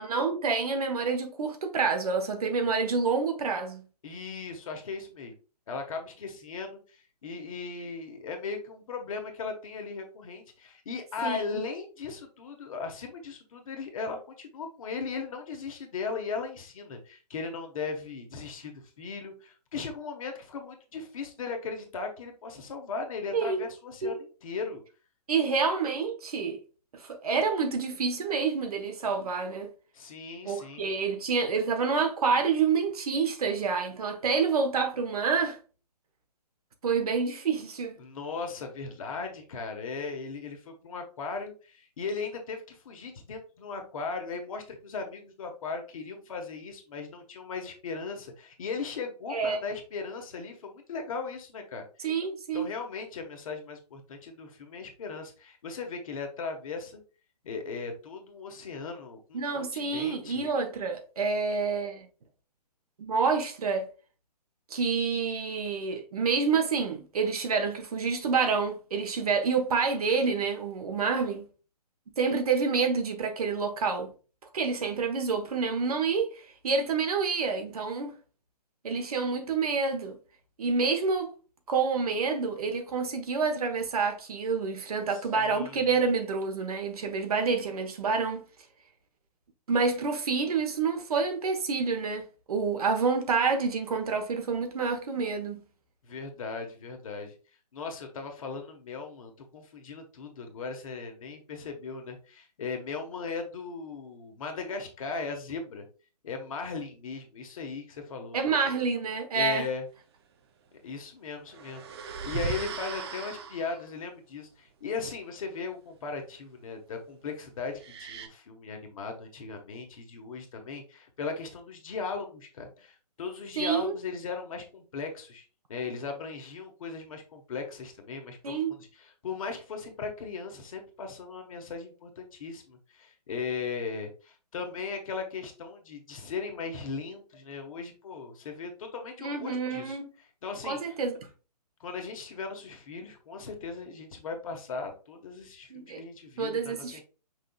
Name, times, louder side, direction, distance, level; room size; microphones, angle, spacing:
voice 1, 0.0-3.8 11.2-11.4 23.3-23.7 24.0-24.2 25.3-26.6 26.9-29.7 30.4-35.6 36.8-37.9 49.3-49.6 52.0-52.7 59.3-62.1 63.0-63.9 64.7-71.5 72.2-74.1 74.5-78.1 78.8-80.2 80.6-81.3 81.7-88.4 89.7-95.6 108.3-109.7 123.6-123.9 128.4-128.8 139.2-140.1 140.6-141.2 145.7-146.0 146.4-147.0, right 5 dB, 60° right, 1.2 m, -28 dB
voice 2, 4.0-5.3 5.7-6.8 7.2-24.8 29.9-30.9 38.0-51.8 52.5-57.0 57.4-60.4 85.1-85.9 96.0-97.3 97.7-105.8 106.2-108.5 109.3-109.8 110.8-128.6 129.0-140.0 140.4-140.8 141.8-147.0, left 4 dB, 55° left, 1.4 m, -37 dB
sound 1, 111.5-113.9 117.8-118.3, right 5 dB, 40° right, 0.7 m, -37 dB
5.7 x 3.8 x 2.3 m
hypercardioid pair, 140°, 21 cm